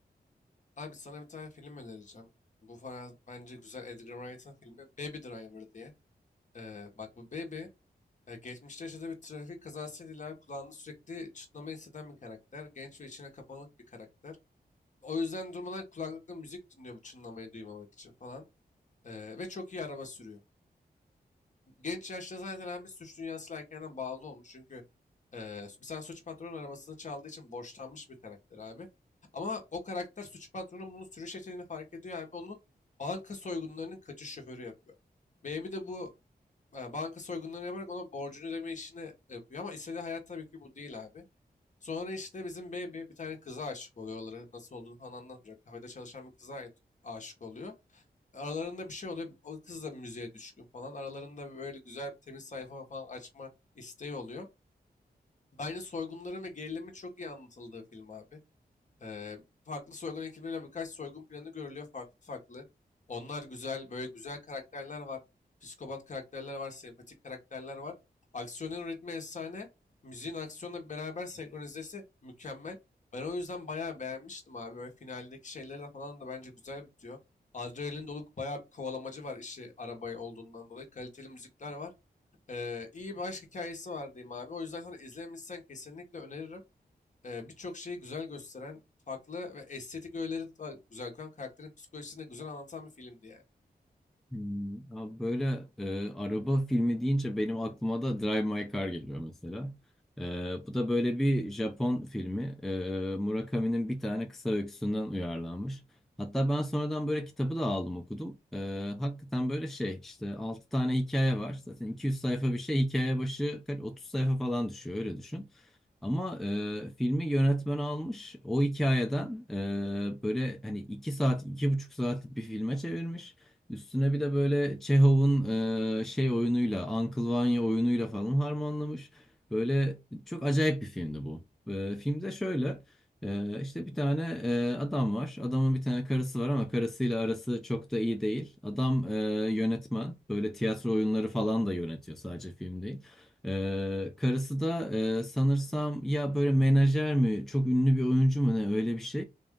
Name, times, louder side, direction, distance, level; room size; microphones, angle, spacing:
voice 1, 0.8-2.3 2.6-5.9 6.5-7.7 8.3-14.4 15.0-18.4 19.0-20.4 21.7-24.8 25.3-28.9 29.3-32.6 33.0-34.9 35.4-36.1 36.7-41.2 41.8-46.7 47.0-48.0 48.3-53.5 53.7-54.5 55.5-58.4 59.0-62.6 63.1-65.2 65.6-67.9 68.3-69.7 70.0-72.8 73.1-77.2 77.5-81.9 82.5-86.6 87.2-88.8 89.1-93.4, left 3 dB, 50° left, 1.1 m, -41 dB
voice 2, 94.3-99.7 100.2-105.8 106.2-115.5 116.0-123.3 123.7-129.2 129.5-131.4 131.7-132.8 133.2-149.2, equal, ahead, 0.4 m, -30 dB
3.6 x 2.6 x 3.5 m
wide cardioid pair, 135°, 17 cm